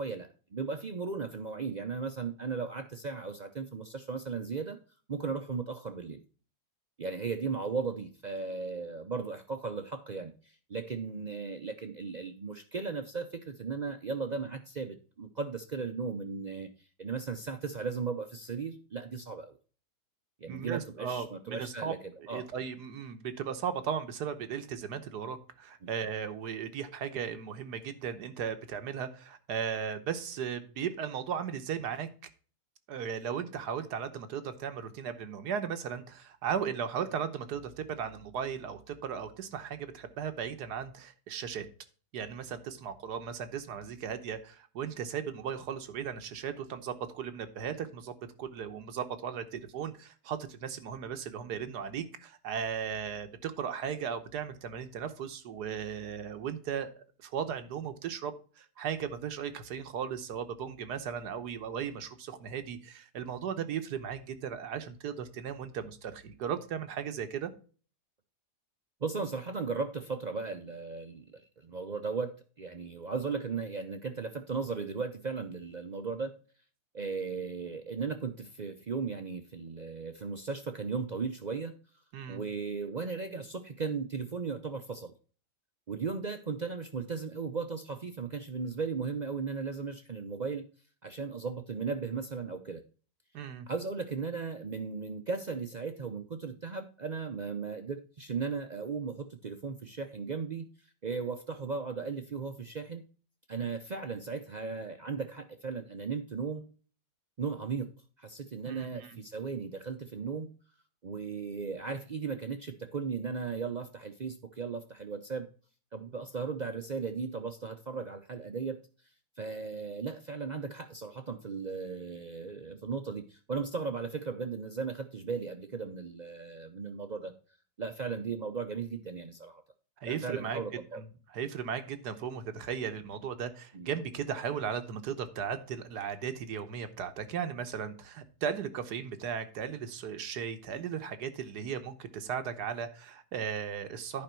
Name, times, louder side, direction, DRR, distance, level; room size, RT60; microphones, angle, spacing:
voice 1, 0.0-4.8 5.1-6.2 7.0-16.7 17.0-19.6 20.4-22.0 22.3-22.4 25.8-25.9 69.0-76.3 76.9-81.7 82.3-85.1 85.9-90.7 91.0-92.8 93.7-100.6 101.0-103.0 103.5-106.6 107.4-107.9 108.2-110.5 111.0-115.5 115.9-118.8 119.4-127.3 127.8-129.6 130.1-131.0 133.7-133.9, right 5 dB, 60° right, 6 dB, 0.4 m, -36 dB
voice 2, 20.5-21.9 22.3-32.1 32.9-41.7 42.1-48.1 48.4-67.5 82.1-82.4 93.3-93.7 108.6-109.2 130.0-130.6 130.9-144.2, right 7 dB, 90° right, 9 dB, 1.5 m, -36 dB
10.5 x 5.1 x 4.4 m, 0.39 s
omnidirectional pair, 1.7 m